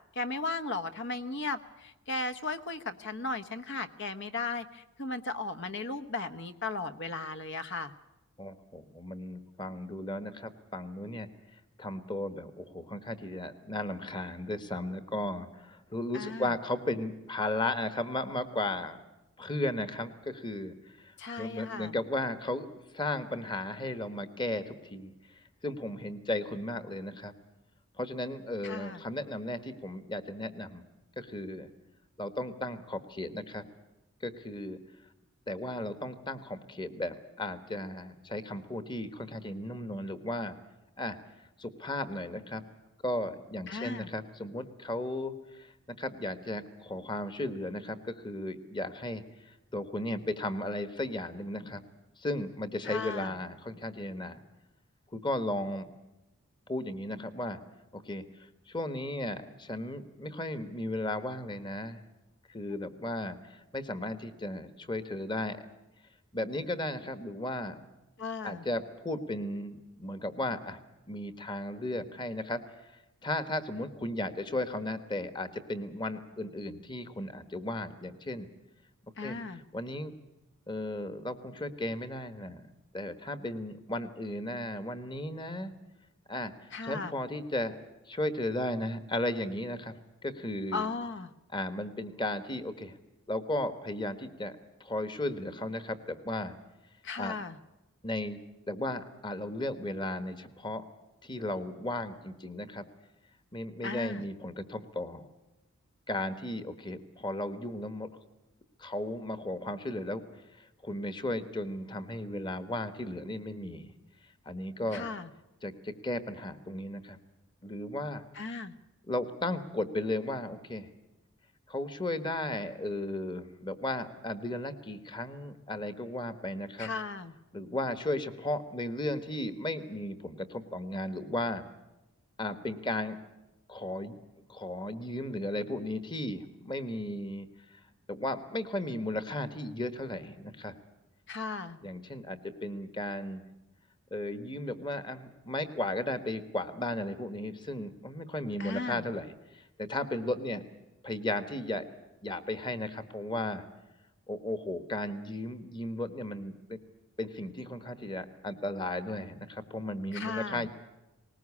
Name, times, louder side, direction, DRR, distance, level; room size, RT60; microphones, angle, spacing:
voice 1, 0.1-7.9 16.1-16.5 21.2-21.9 28.6-29.0 43.7-44.1 52.8-53.4 68.2-68.7 79.2-79.6 86.7-87.2 90.7-91.3 97.0-97.6 103.8-104.2 114.9-115.3 118.3-118.8 126.8-127.3 141.3-141.8 148.6-149.1 160.1-160.7, left 3 dB, 55° left, 10 dB, 1.1 m, -36 dB
voice 2, 8.4-11.3 11.8-19.0 19.4-27.3 27.9-30.8 31.2-31.7 32.2-33.7 34.2-34.8 35.5-40.5 41.0-41.2 41.6-42.6 43.0-45.7 46.0-51.8 52.2-54.4 55.1-55.9 56.7-57.6 57.9-58.2 58.7-62.0 62.5-65.6 66.3-67.8 68.4-70.8 71.1-72.6 73.2-78.5 79.2-79.4 79.7-80.1 80.7-82.7 82.9-85.7 86.3-86.5 86.8-87.7 88.1-89.9 90.2-90.8 91.5-93.0 93.3-96.5 97.2-97.3 98.0-98.4 98.7-100.8 101.2-102.8 103.5-105.3 106.1-108.1 108.8-110.2 110.6-113.9 114.4-115.1 115.6-117.2 117.6-118.2 119.1-120.9 121.7-126.9 127.5-131.6 132.4-133.2 133.7-134.2 134.5-137.8 138.1-140.8 141.8-143.4 144.1-150.6 151.0-151.8 152.2-153.6 154.3-156.8 157.2-160.7, left 1 dB, 20° left, 11 dB, 1.3 m, -35 dB
20.0 x 19.5 x 8.4 m, 1.0 s
head